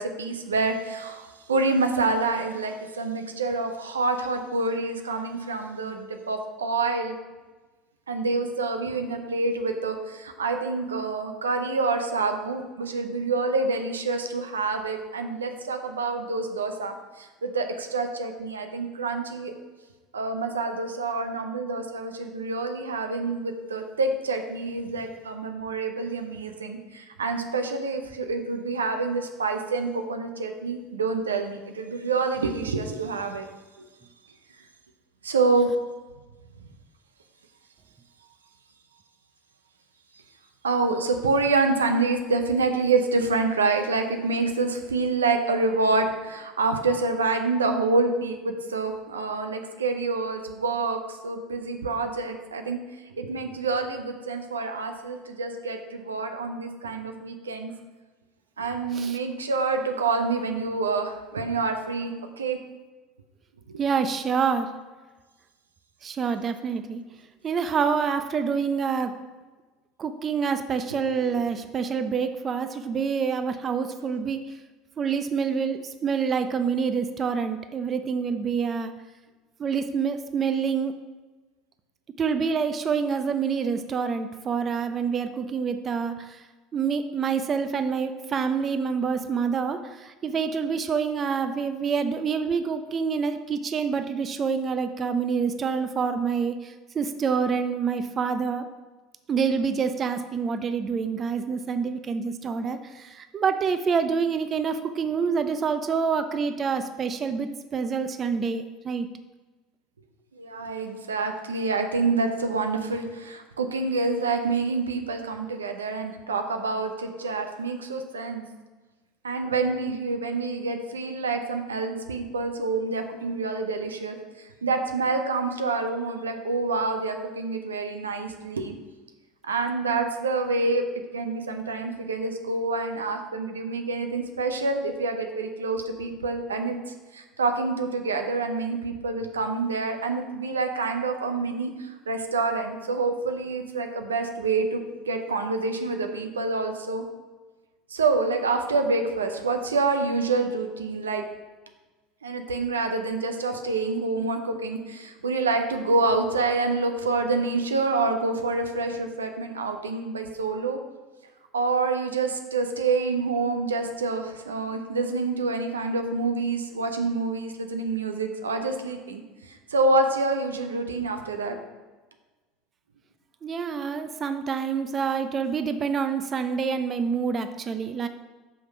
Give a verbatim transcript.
recipes where puri masala is like it's a mixture of hot hot puris coming from the tip of oil, and they will serve you in a plate with uh, I think uh, curry or sagu, which will be really delicious to have it. And let's talk about those dosa with the extra chutney. I think crunchy uh, masala dosa or normal dosa, which is really having with the thick chutney, is like uh, memorably amazing. And especially if you, it would be having the spicy and coconut chutney, don't tell me, it would be really delicious to have it. So oh, so puri on Sundays definitely hits different, right? Like it makes us feel like a reward after surviving the whole week with so uh, like schedules, work, so busy projects. I think it makes really good sense for ourselves to just get reward on these kind of weekends. And make sure to call me when you uh, when you are free. Okay. Yeah, sure. Sure, definitely. You know how after doing a cooking a special uh, special breakfast, it will be our house will be fully smell will smell like a mini restaurant. Everything will be uh, fully sm- smelling. It will be like showing us a mini restaurant for uh, when we are cooking with uh, me, myself and my family members' mother. If it will be showing, uh, we, we, are, we will be cooking in a kitchen, but it is showing uh, like a mini restaurant for my sister and my father. They will be just asking, what are you doing, guys? On Sunday, we can just order. But if you are doing any kind of cooking rooms, that is also uh, create a special bit special Sunday, right? Yeah, exactly. I think that's a wonderful. Cooking is like making people come together and talk about chit chats. Makes so sense. And when we when we get feel like some else people's home, they're cooking really delicious. That smell comes to our room like, oh wow, they're cooking it very nicely. And that's the way it can be. Sometimes we can just go and ask them, did you make anything special, if we are get very close to people and it's talking to together, and many people will come there and it will be like kind of a mini restaurant. So hopefully it's like a best way to get conversation with the people also. So like after breakfast, what's your usual routine like? Anything rather than just of staying home or cooking? Would you like to go outside and look for the nature, or go for a fresh refreshment outing by solo, or you just uh, staying home just uh, uh, listening to any kind of movies, watching movies, listening music, or just sleeping? So what's your usual routine after that? Yeah, sometimes uh, it will be depend on Sunday and my mood actually. Like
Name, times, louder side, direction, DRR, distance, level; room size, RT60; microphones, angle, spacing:
voice 1, 0.0-7.2 8.1-19.5 20.1-33.5 35.2-35.7 40.6-52.8 53.2-57.7 58.6-62.6 63.7-63.8 70.9-71.0 110.3-118.4 119.2-128.8 129.4-130.8 131.1-136.8 137.1-147.0 147.9-151.2 152.2-160.8 161.5-171.6, right 3 dB, 85° right, 6 dB, 0.6 m, -27 dB
voice 2, 63.8-64.8 66.0-67.0 67.4-69.2 70.0-74.6 75.0-79.0 79.6-80.9 82.2-86.4 86.7-98.7 99.3-109.1 173.4-178.1, right 6 dB, 35° right, 9 dB, 0.5 m, -27 dB
5.8 x 5.1 x 5.9 m, 1.2 s
hypercardioid pair, 70°, 0 cm